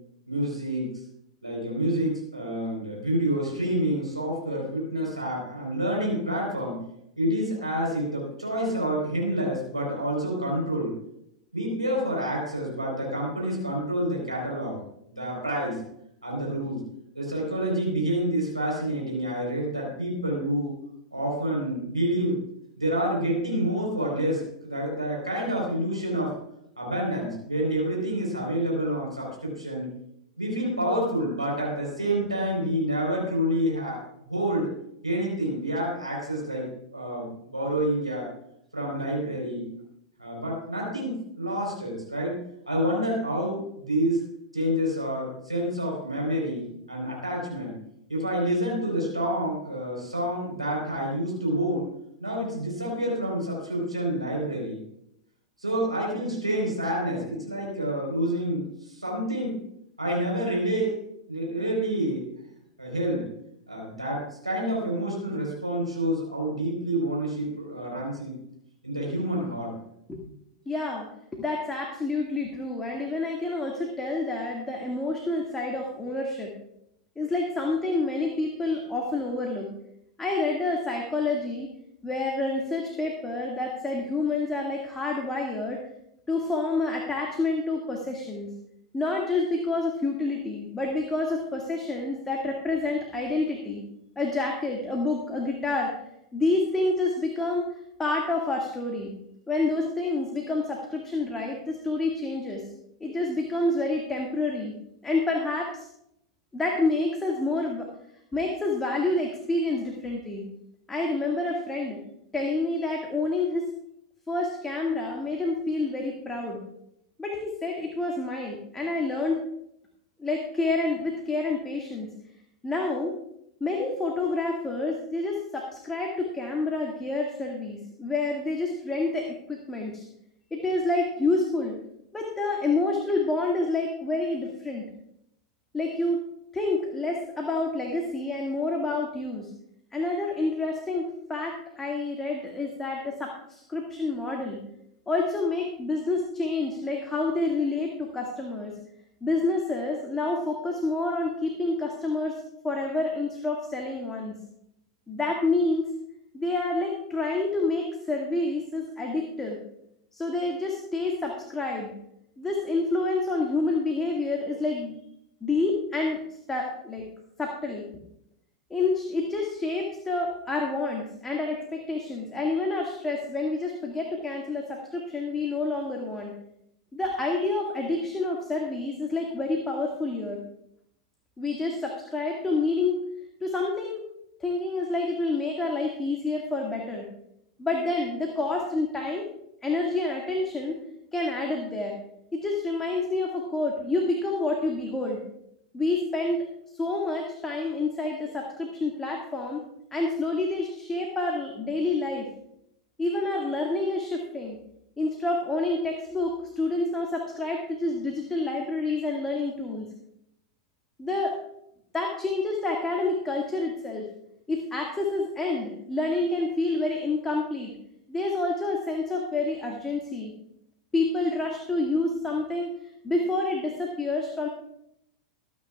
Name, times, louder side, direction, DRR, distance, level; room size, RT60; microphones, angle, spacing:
voice 1, 0.3-0.9 1.4-6.8 7.2-10.9 11.5-14.7 15.1-15.8 16.2-16.8 17.1-20.7 21.1-22.4 22.8-26.3 26.8-29.9 30.4-34.0 34.3-34.7 35.0-38.3 38.7-39.6 40.2-42.4 42.7-44.2 44.5-47.7 48.1-51.8 52.2-54.7 55.6-58.7 58.9-59.6 60.0-60.9 61.3-62.2 62.8-63.3 63.7-68.4 68.8-69.7, right 1 dB, 90° right, -2 dB, 4.5 m, -28 dB
voice 2, 70.7-71.1 71.3-76.5 77.2-79.7 80.2-81.7 82.0-85.8 86.3-88.5 88.9-93.8 94.2-96.0 96.3-99.1 99.5-102.6 103.0-104.7 105.0-105.9 106.5-107.9 108.3-110.4 110.9-112.0 112.3-113.7 114.3-116.6 117.2-119.4 120.2-122.1 122.6-123.2 123.6-130.1 130.5-131.8 132.1-134.8 135.7-136.2 136.5-139.5 139.9-144.6 145.1-148.7 149.2-152.4 152.6-154.4 155.1-155.9 156.3-159.6 160.1-161.9 162.4-165.0 165.4-167.1 167.4-167.8 168.7-176.3 176.9-180.4 181.4-183.0 183.4-184.0 184.4-187.1 187.6-189.3 189.6-190.8 191.1-192.0 192.3-195.2 195.7-196.4 196.7-199.6 199.9-202.3 203.0-204.6 205.0-209.9 211.0-211.4 211.9-214.1 214.5-217.7 218.1-220.3 220.9-222.7 223.0-224.5, left 2 dB, 10° left, 0 dB, 2.0 m, -28 dB
23.5 x 9.4 x 2.4 m, 0.76 s
figure-of-eight pair, 90°, 3 cm